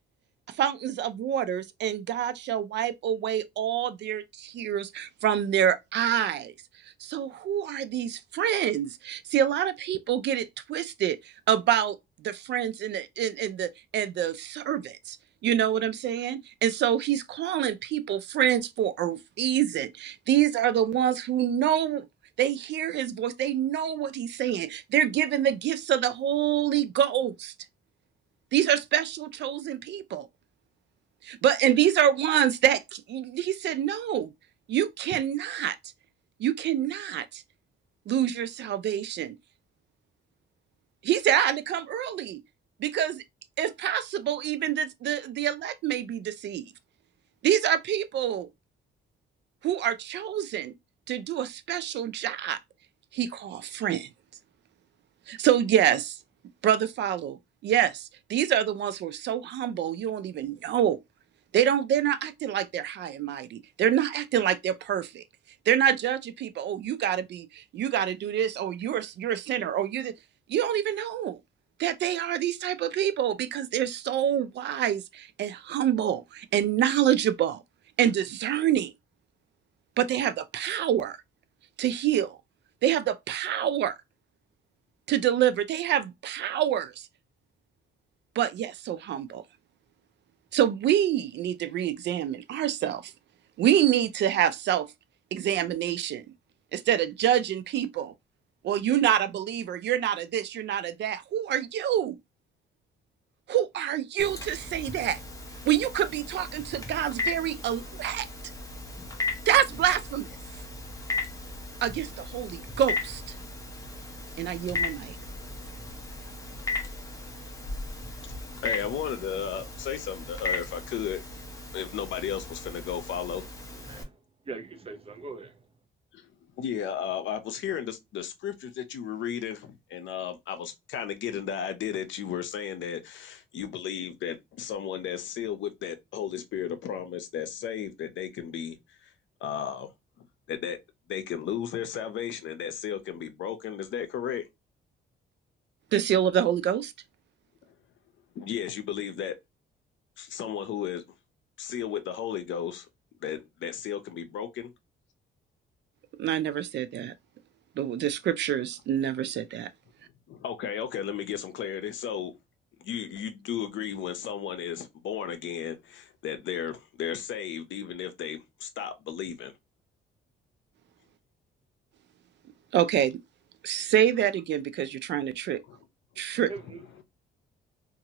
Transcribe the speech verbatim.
fountains of waters, and God shall wipe away all their tears from their eyes. So who are these friends? See, a lot of people get it twisted about the friends and the and, and the and the servants. You know what I'm saying? And so he's calling people friends for a reason. These are the ones who know, they hear his voice. They know what he's saying. They're given the gifts of the Holy Ghost. These are special chosen people. But, and these are ones that he said, no, you cannot, you cannot lose your salvation. He said, I had to come early because if possible, even the, the, the elect may be deceived. These are people who are chosen to do a special job he called friends. So yes, brother, follow. Yes, these are the ones who are so humble you don't even know. They don't, they're not acting like they're high and mighty. They're not acting like they're perfect. They're not judging people. Oh, you gotta be, you gotta do this, or you're you're a sinner, or you you don't even know that they are these type of people because they're so wise and humble and knowledgeable and discerning. But they have the power to heal. They have the power to deliver. They have powers, but yet so humble. So we need to re-examine ourselves. We need to have self-examination instead of judging people. Well, you're not a believer. You're not a this. You're not a that. Who are you? Who are you to say that? When you could be talking to God's very elect. That's blasphemous against the Holy Ghost. And I yield my mic. Hey, I wanted to uh, say something to her if I could, if nobody else was finna go follow. Yeah, you can say something. Go ahead. Yeah, uh, I was hearing the, the scriptures that you were reading, and uh, I was kind of getting the idea that you were saying that you believe that someone that's sealed with that Holy Spirit of promise, that's saved, that they can be, uh, that that they can lose their salvation, and that seal can be broken. Is that correct? The seal of the Holy Ghost? Yes, you believe that someone who is sealed with the Holy Ghost, that that seal can be broken? I never said that. The, the scriptures never said that. Okay, okay, let me get some clarity. So you you do agree when someone is born again that they're they're saved even if they stop believing? Okay, say that again because you're trying to trick trick.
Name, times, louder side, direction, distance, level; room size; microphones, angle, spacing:
voice 1, 0.5-6.5 7.0-15.2 15.4-22.1 22.4-27.5 28.5-30.3 31.2-34.3 34.7-35.8 36.4-37.4 38.1-39.3 41.0-42.4 42.8-43.2 43.6-46.6 47.4-48.5 49.6-50.7 51.1-52.6 53.1-54.1 55.3-56.2 56.6-57.4 57.6-61.0 61.5-65.2 65.7-70.1 70.5-71.4 71.8-77.6 78.0-78.9 80.0-81.2 81.8-82.4 82.8-84.0 85.1-87.1 88.4-89.4 90.5-93.1 93.6-94.9 95.3-96.2 96.7-98.1 98.6-102.2 103.5-105.2 105.7-108.3 109.5-110.3 111.8-113.2 114.4-115.2 145.9-146.9 156.2-157.1 157.8-159.7 172.7-173.2 173.6-175.6 176.2-176.5, right 10 dB, 60° right, 0.4 m, -26 dB
Telephone, 104.2-124.0, left 3 dB, 15° left, 0.7 m, -36 dB
voice 2, 118.2-121.2 121.7-123.4 126.1-126.3 126.6-139.1 139.4-139.9 140.2-140.8 141.1-144.4 148.3-149.4 150.2-151.0 151.6-152.9 153.2-154.7 160.3-162.3 162.8-169.5 175.7-175.8 177.0-177.1, left 9 dB, 70° left, 0.7 m, -34 dB
voice 3, 124.5-125.5 176.5-177.0, right 4 dB, 30° right, 0.7 m, -41 dB
2.7 x 2.5 x 2.8 m
cardioid pair, 90°, 20 cm